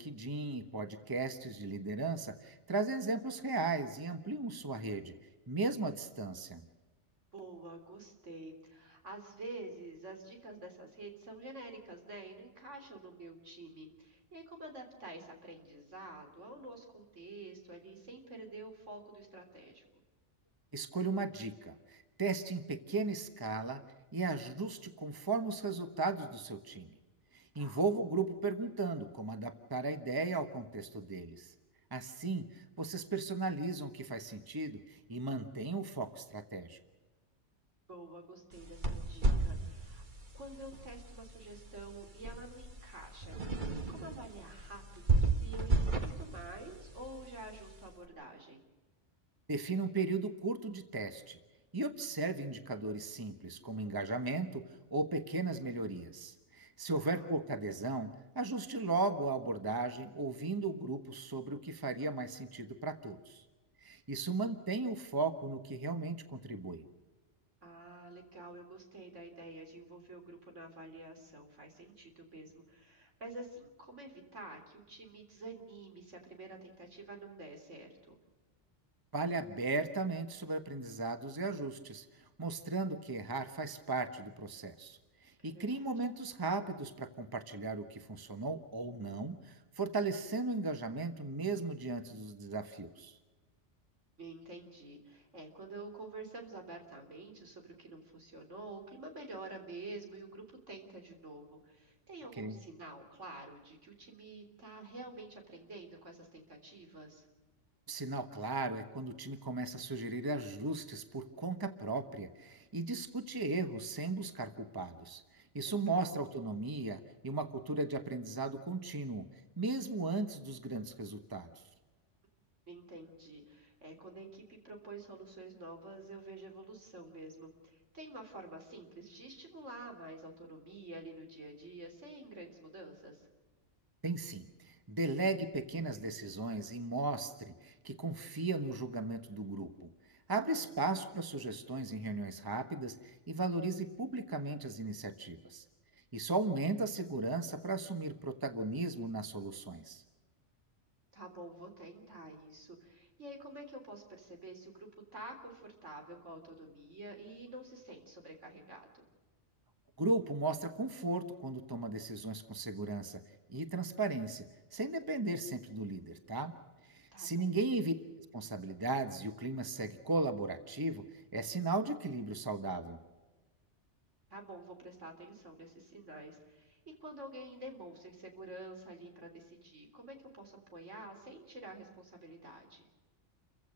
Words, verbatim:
LinkedIn, podcasts de liderança trazem exemplos reais e ampliam sua rede, mesmo à distância. Boa, gostei. Às vezes, as dicas dessas redes são genéricas, né, e não encaixam no meu time. E aí, como adaptar esse aprendizado ao nosso contexto ali, sem perder o foco do estratégico? Escolha uma dica, teste em pequena escala e ajuste conforme os resultados do seu time. Tá. Envolva o grupo perguntando como adaptar a ideia ao contexto deles. Assim, vocês personalizam o que faz sentido e mantêm o foco estratégico. Boa, gostei dessa dica. Quando eu testo uma sugestão e ela não encaixa, como avaliar rápido se eu insisto mais ou já ajusto a abordagem? Defina um período curto de teste e observe indicadores simples, como engajamento ou pequenas melhorias. Se houver pouca adesão, ajuste logo a abordagem, ouvindo o grupo sobre o que faria mais sentido para todos. Isso mantém o foco no que realmente contribui. Ah, legal, eu gostei da ideia de envolver o grupo na avaliação, faz sentido mesmo. Mas assim, como evitar que o time desanime se a primeira tentativa não der certo? Fale abertamente sobre aprendizados e ajustes, mostrando que errar faz parte do processo. E crie Verdade. momentos rápidos para compartilhar o que funcionou ou não, fortalecendo o engajamento mesmo diante dos desafios. Entendi. É, quando conversamos abertamente sobre o que não funcionou, o clima melhora mesmo e o grupo tenta de novo. Tem Ok? algum sinal, claro, de que o time está realmente aprendendo com essas tentativas? Sinal claro é quando o time começa a sugerir ajustes por conta própria e discute erros sem buscar culpados. Isso mostra autonomia e uma cultura de aprendizado contínuo, mesmo antes dos grandes resultados. Entendi. É, quando a equipe propõe soluções novas, eu vejo evolução mesmo. Tem uma forma simples de estimular mais autonomia ali no dia a dia, sem grandes mudanças? Tem sim. Delegue pequenas decisões e mostre que confia no julgamento do grupo. Abra espaço para sugestões em reuniões rápidas e valorize publicamente as iniciativas. Isso aumenta a segurança para assumir protagonismo nas soluções. Tá bom, vou tentar isso. E aí, como é que eu posso perceber se o grupo está confortável com a autonomia e não se sente sobrecarregado? O grupo mostra conforto quando toma decisões com segurança e transparência, sem depender sempre do líder, tá? Tá Se bom. ninguém evita responsabilidades e o clima segue colaborativo, é sinal de equilíbrio saudável. Tá bom, vou prestar atenção nesses sinais. E quando alguém demonstra insegurança ali para decidir, como é que eu posso apoiar sem tirar a responsabilidade?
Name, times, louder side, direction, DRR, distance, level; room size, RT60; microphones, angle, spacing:
voice 1, 0.0-5.1 5.5-6.6 20.7-23.8 24.1-26.9 27.3-31.5 31.9-36.8 49.5-51.4 51.7-54.6 54.9-58.1 58.3-63.4 63.8-66.8 79.1-82.1 82.4-93.2 102.4-102.6 107.9-119.3 119.6-121.5 134.0-139.9 140.3-145.6 146.1-150.0 160.0-163.2 163.5-164.4 164.7-166.5 166.9-171.0 171.3-173.0, right 3 dB, 20° right, 9 dB, 1.2 m, -36 dB
voice 2, 7.3-20.0 27.5-27.8 37.9-40.0 40.3-43.5 43.9-48.6 56.9-57.3 67.6-78.2 85.4-85.8 94.2-107.3 115.9-116.2 122.7-133.3 140.5-140.9 151.1-159.1 167.1-167.6 174.3-182.9, right 2 dB, 85° right, 4 dB, 3.9 m, -49 dB
sound 1, 38.5-47.9, right 3 dB, 40° right, 1.8 m, -35 dB
29.0 x 15.5 x 6.5 m, 1.2 s
omnidirectional pair, 1.2 m